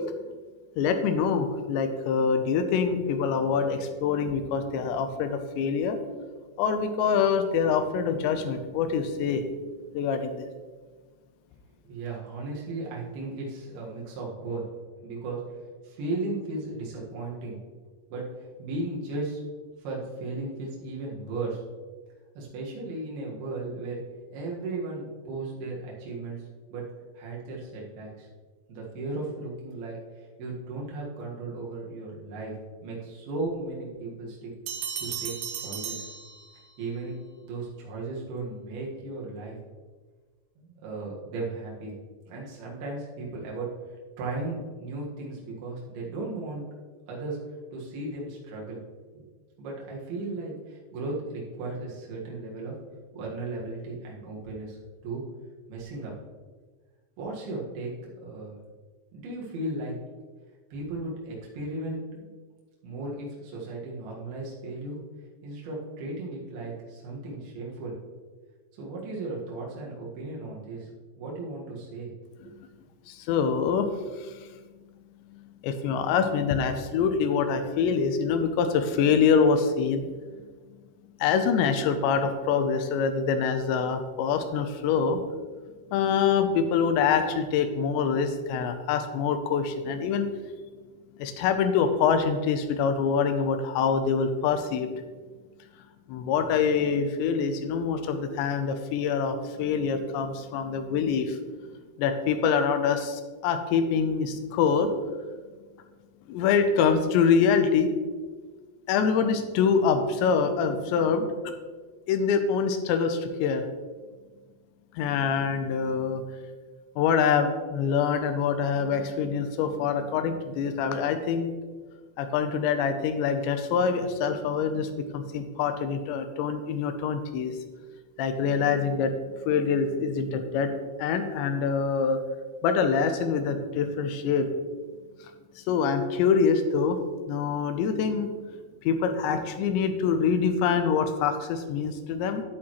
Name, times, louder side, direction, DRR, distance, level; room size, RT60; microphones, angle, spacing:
voice 1, 0.8-6.0 6.6-9.4 9.9-10.5 73.1-73.9 74.1-74.3 75.6-80.1 81.2-85.2 85.9-90.3 91.2-94.9 96.1-101.4 102.0-104.9 106.3-107.9 108.9-111.3 112.1-113.6 114.9-116.2 117.0-121.5 122.2-127.5 128.2-129.2 129.5-132.2 132.6-134.5 135.6-137.0 137.3-138.3 138.9-142.4, left 6 dB, 85° left, 7 dB, 2.9 m, -25 dB
voice 2, 11.8-14.7 15.0-15.6 15.8-17.6 18.1-18.3 18.6-19.4 19.8-21.6 22.3-24.0 24.3-26.4 26.7-26.9 27.1-28.3 28.7-32.5 32.8-34.5 35.0-36.1 36.8-37.2 37.4-39.6 40.6-41.9 42.3-43.7 44.2-46.6 47.1-47.4 47.7-48.8 49.1-49.2 49.6-52.8 53.1-54.8 55.0-55.2 55.7-56.1 57.2-58.6 59.1-60.0 60.7-62.3 62.8-65.0 65.4-68.0 68.8-70.9 71.2-72.1 72.4-72.5, right 2 dB, 65° right, -3 dB, 3.4 m, -35 dB
sound 1, 34.7-36.9, right 8 dB, 90° right, 2.0 m, -36 dB
11.0 x 8.7 x 3.1 m, 1.4 s
omnidirectional pair, 5.2 m